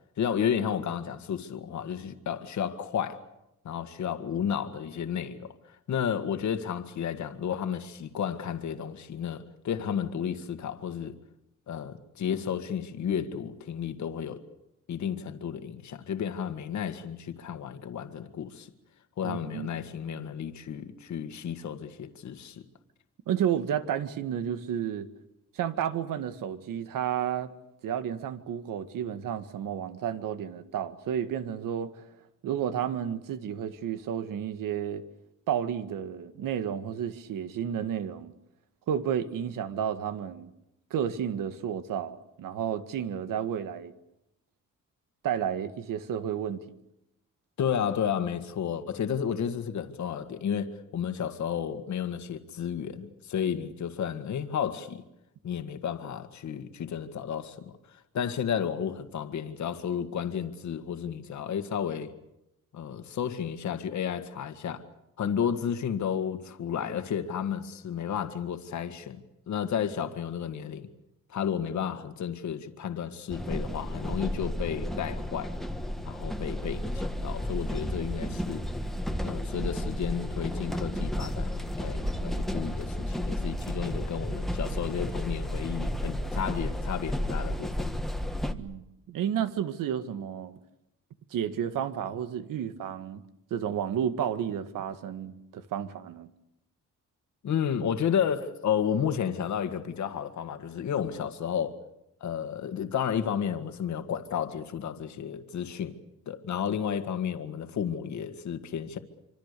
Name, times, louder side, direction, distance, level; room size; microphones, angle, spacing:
voice 1, 0.2-3.2 3.6-11.2 11.7-14.4 14.9-18.7 19.2-22.6 47.6-55.0 55.4-62.1 62.7-64.9 65.2-69.2 69.5-70.9 71.3-75.5 76.0-78.6 79.2-87.9 97.4-101.8 102.2-106.0 106.3-109.0, left 8 dB, 65° left, 1.9 m, -32 dB
voice 2, 19.2-19.8 23.3-25.1 25.5-27.5 27.8-32.0 32.4-35.0 35.5-38.3 38.9-40.5 40.9-43.9 45.2-46.6 88.5-90.5 91.3-93.2 93.5-96.3, right 9 dB, 90° right, 1.9 m, -31 dB
sound 1, 73.3-88.5, equal, ahead, 1.5 m, -32 dB
26.0 x 25.5 x 6.9 m
cardioid pair, 140°, 32 cm